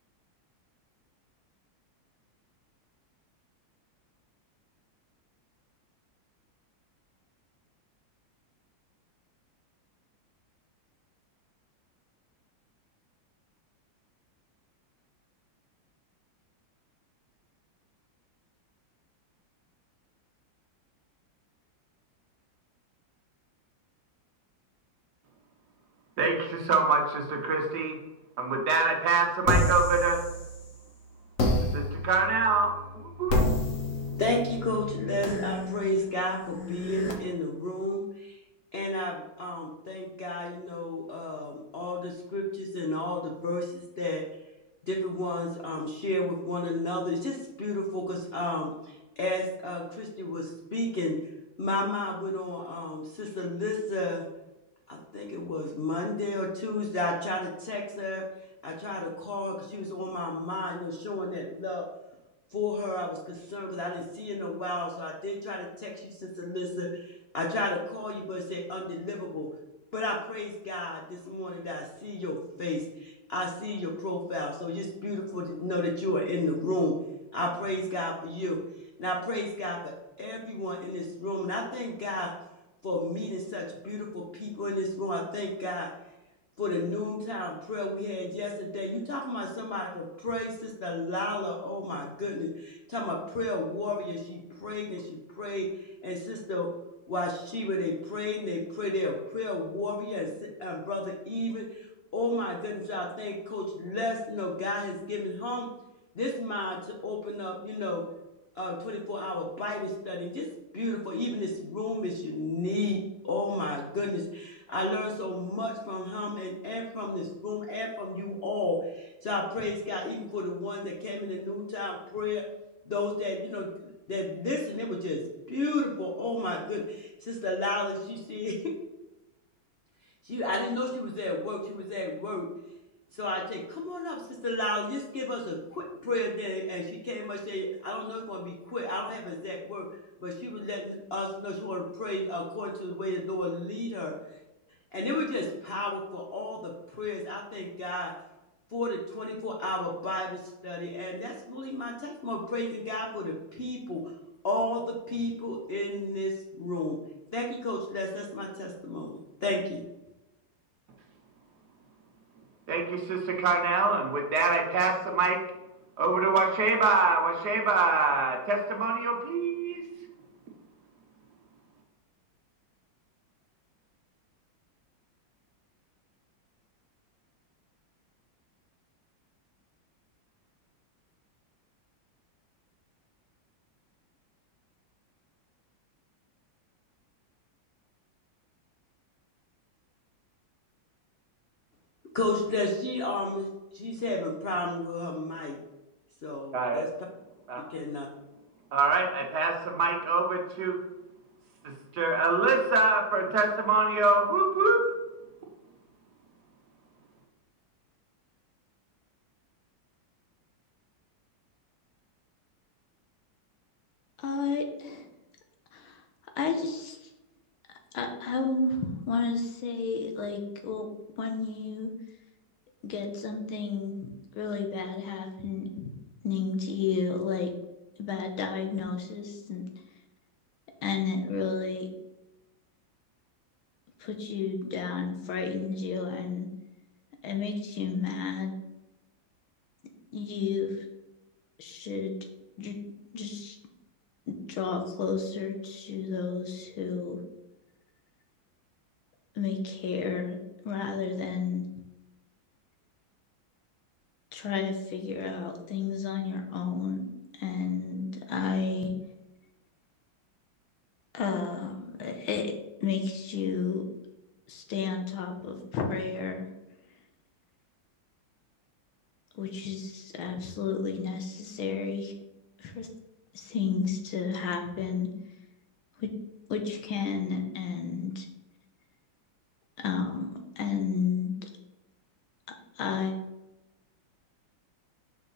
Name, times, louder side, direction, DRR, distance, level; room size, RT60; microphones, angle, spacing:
voice 1, 26.2-28.0 28.4-30.2 31.7-33.4 162.7-165.4 166.0-169.8 196.5-196.9 197.5-197.6 198.7-200.8 201.6-204.8, right 3 dB, 60° right, 2 dB, 1.4 m, -25 dB
sound 1, 29.4-30.8 31.4-37.1, left 1 dB, 50° left, 1.2 m, -30 dB
voice 2, 34.1-38.4 38.7-44.2 44.9-51.3 51.6-54.3 54.9-61.9 62.5-69.5 69.9-76.9 77.3-78.6 79.0-79.9 80.2-82.3 82.8-85.9 86.6-96.7 97.1-101.9 102.1-105.7 106.1-108.0 108.5-110.5 110.7-122.4 122.8-125.2 125.5-128.6 130.2-132.5 133.1-139.9 140.2-144.1 144.9-148.1 148.7-154.0 154.4-157.0 157.3-159.8 192.1-195.6 196.2-196.9 197.7-198.1, left 2 dB, 65° left, 0 dB, 0.6 m, -32 dB
voice 3, 214.2-215.1 215.7-216.0 216.4-217.0 217.9-220.9 221.2-221.9 222.8-225.9 226.2-227.5 228.0-229.7 230.8-231.9 234.0-236.5 237.2-238.5 240.1-240.9 241.6-242.1 242.6-242.8 243.1-243.6 244.3-247.2 249.4-250.4 250.6-251.7 254.3-257.1 257.3-258.9 261.1-262.5 262.8-263.8 264.5-266.5 269.4-272.1 272.6-272.9 273.3-275.1 276.0-276.1 276.5-278.3 279.8-280.3 280.6-281.3 282.8-283.1, left 5 dB, 85° left, 5 dB, 1.7 m, -32 dB
5.9 x 4.8 x 4.0 m, 0.99 s
omnidirectional pair, 2.2 m